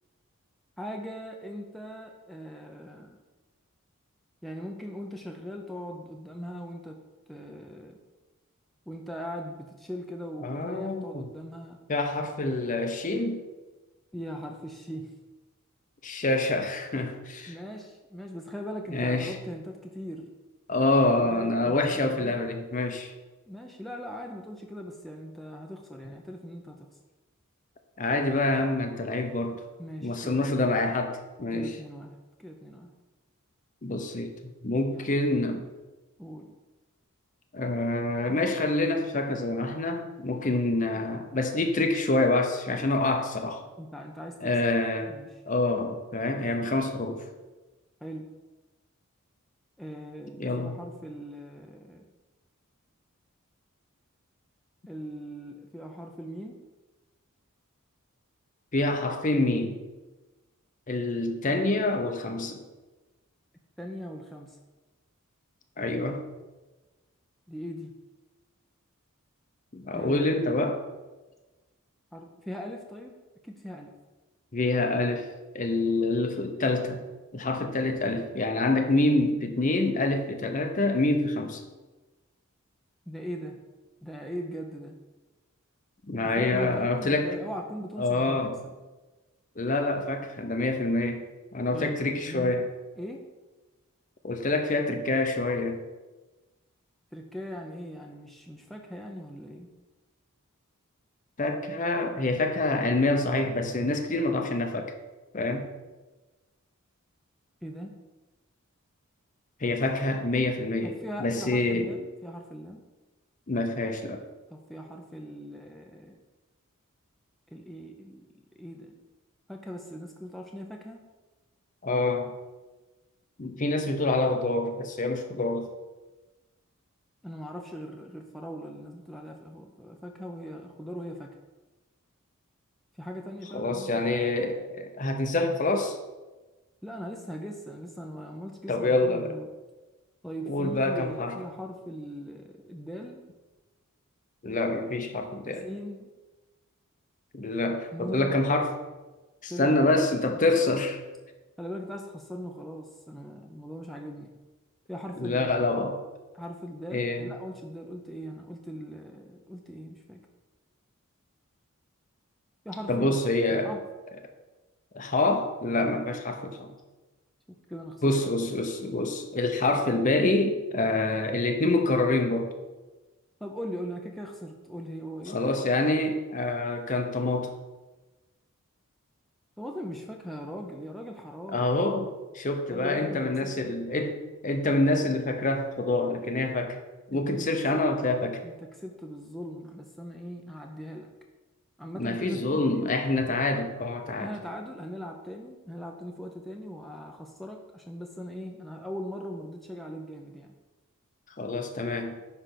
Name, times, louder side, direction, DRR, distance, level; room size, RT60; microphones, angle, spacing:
voice 1, 0.8-3.2 4.4-7.0 7.3-8.0 8.9-11.8 14.1-15.1 17.5-20.3 21.0-22.4 23.5-26.9 29.8-30.6 31.5-32.9 34.9-35.1 36.2-36.6 43.8-44.6 45.1-45.4 48.0-48.3 49.8-52.0 54.9-56.6 63.8-64.6 67.5-67.9 69.9-70.6 72.1-73.1 73.4-73.9 83.1-83.6 84.0-85.0 86.2-88.5 91.7-92.6 93.0-93.2 97.1-99.7 107.6-107.9 110.8-112.8 114.5-116.2 117.5-118.3 118.6-118.9 119.5-121.0 127.2-131.4 133.0-134.1 136.8-139.5 140.2-143.2 145.6-146.1 147.9-148.4 149.5-149.9 151.6-154.3 154.9-155.8 156.3-160.2 162.6-163.8 167.7-168.2 173.4-175.4 179.6-181.7 182.7-183.5 187.1-187.8 188.4-191.1 191.8-192.9 194.2-200.5, equal, ahead, 0 dB, 0.6 m, -40 dB
voice 2, 10.4-11.3 11.9-13.4 16.0-17.5 18.9-19.4 20.7-23.1 28.0-29.6 30.0-31.7 33.8-34.3 34.6-35.7 37.5-43.6 44.4-45.1 45.5-47.2 50.4-50.7 58.7-59.8 60.9-62.6 65.8-66.2 69.7-70.8 74.5-75.3 75.5-77.0 77.3-81.6 86.1-87.3 88.0-88.6 89.6-91.2 91.5-92.7 94.2-95.8 101.4-104.9 105.3-105.7 109.6-110.9 111.2-111.9 113.5-114.2 121.8-122.3 123.4-125.7 133.5-136.0 138.7-139.3 140.5-141.3 144.4-145.7 147.3-148.7 149.4-151.0 155.2-156.1 156.9-157.3 162.9-163.7 164.9-166.7 168.0-172.5 175.3-177.5 181.5-182.1 182.3-184.2 184.4-186.8 187.1-188.4 192.0-194.3 201.4-202.2, left 2 dB, 35° left, 5 dB, 0.7 m, -26 dB
9.8 x 3.4 x 5.9 m, 1.2 s
head